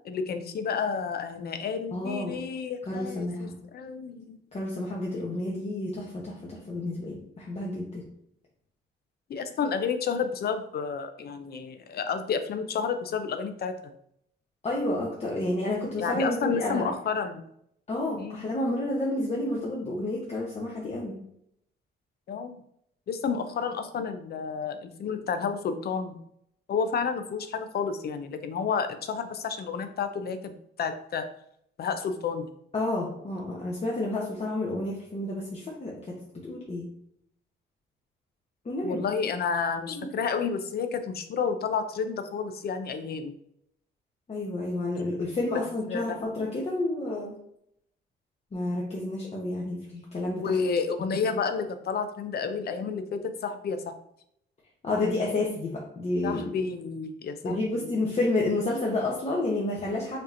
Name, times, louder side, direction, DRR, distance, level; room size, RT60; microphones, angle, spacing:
voice 1, 0.0-4.4 9.3-13.7 16.0-17.4 18.2-18.4 22.3-22.6 23.1-26.2 26.7-31.3 31.8-32.5 38.8-43.3 45.9-46.2 50.4-53.8 56.2-57.9, left 6 dB, 50° left, 9 dB, 0.5 m, -30 dB
voice 2, 1.9-2.4 2.8-3.6 4.5-8.1 14.6-16.9 17.9-21.2 32.7-36.9 38.6-39.0 39.8-40.1 44.3-47.3 48.5-50.6 54.8-56.6 57.4-60.2, left 2 dB, 35° left, -3 dB, 0.9 m, -30 dB
5.2 x 2.8 x 2.6 m, 0.72 s
cardioid pair, 90°, 20 cm